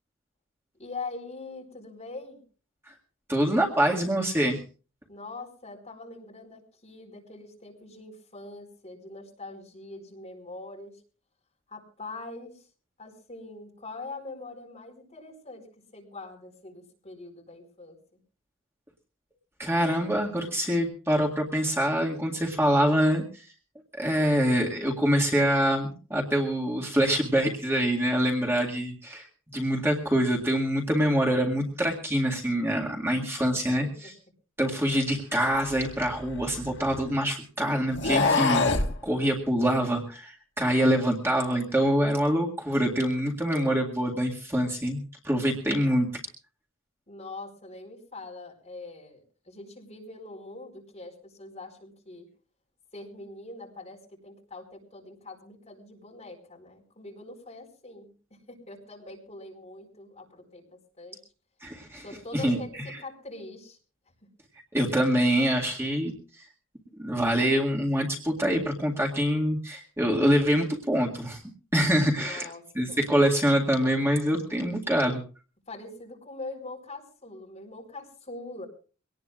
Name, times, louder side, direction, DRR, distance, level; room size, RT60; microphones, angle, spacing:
voice 1, 0.8-2.4 5.1-10.9 11.7-12.7 13.0-15.6 15.9-18.2 33.4-33.5 33.8-34.1 47.1-52.3 52.9-58.1 58.5-61.2 62.0-63.8 72.2-72.6 72.9-73.0 75.7-78.7, left 2 dB, 35° left, 1 dB, 4.7 m, -43 dB
voice 2, 3.3-4.6 19.6-23.5 23.9-29.3 29.5-33.9 34.6-38.7 39.0-46.1 61.6-62.0 62.3-63.0 64.7-66.1 67.0-71.4 71.7-72.5 72.7-75.2, equal, 15° right, -1 dB, 2.0 m, -25 dB
sound 1, 35.7-37.2 37.9-38.9, left 3 dB, 65° left, 1.6 m, -26 dB
24.0 x 18.5 x 2.5 m, 0.38 s
head